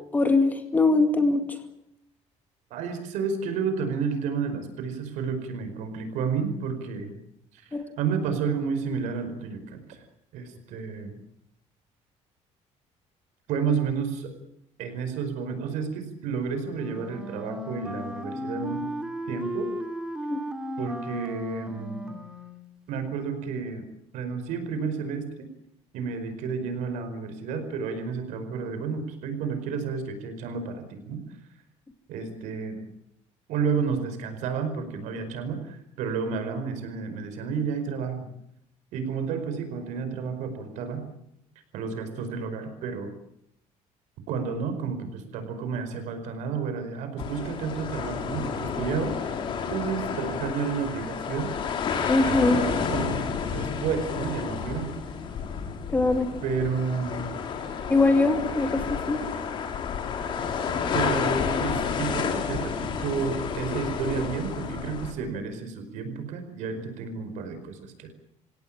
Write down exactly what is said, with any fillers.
Horrible, no aguanté mucho. Ay, es que sabes que luego también el tema de las prisas fue lo que me complicó a mí, porque a mí me pasó algo muy similar a lo tuyo, Kat. Este, fue más o menos en esos momentos, o sea, es que logré sobrellevar el trabajo y la universidad un tiempo, porque mm, me acuerdo que renuncié en primer semestre y me dediqué de lleno a la universidad, pero ahí en ese trabajo era de, bueno, pues ven cuando quieras, sabes que aquí hay chamba para ti, ¿no? Este, o luego nos descansaban porque no había chamba, pero luego me hablaban y decían- me decían, oye, ya hay trabajo. Y como tal, pues sí, cuando tenía trabajo aportaba a los gastos del hogar, pero cuando no, como que pues tampoco me hacía falta nada, o era de, ah, pues búscate otro trabajo, ¿no? Porque estudiaba, entonces también era una obligación, Ujú, después, ¿no? Ya no fui, claro. pero, Igual yo, me pasó así. pero si quieres te platico esa historia bien, porque creo que se merece su tiempo, Kat, y ahorita tengo un par de cosas que hacer.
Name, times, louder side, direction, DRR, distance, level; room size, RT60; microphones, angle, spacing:
voice 1, 0.1-1.4 7.7-7.8 20.3-20.4 52.1-52.6 55.9-56.3 57.9-59.2, left 3 dB, 15° left, 7 dB, 2.3 m, -22 dB
voice 2, 2.7-7.1 7.5-10.0 10.3-11.2 13.5-14.3 14.8-18.9 19.3-19.7 20.8-22.1 22.9-23.8 24.1-25.5 25.9-31.2 32.1-32.9 33.5-38.3 38.9-41.1 41.7-43.1 44.3-49.4 49.7-51.5 52.2-55.0 56.4-57.4 60.9-68.1, right 5 dB, 80° right, 8 dB, 5.1 m, -31 dB
Wind instrument woodwind instrument, 16.6-22.7, equal, 5° right, 2.3 m, -35 dB
sound 1, 47.2-65.1, left 6 dB, 40° left, 3.2 m, -30 dB
27.0 x 17.5 x 8.8 m, 0.76 s
cardioid pair, 175°, 12 cm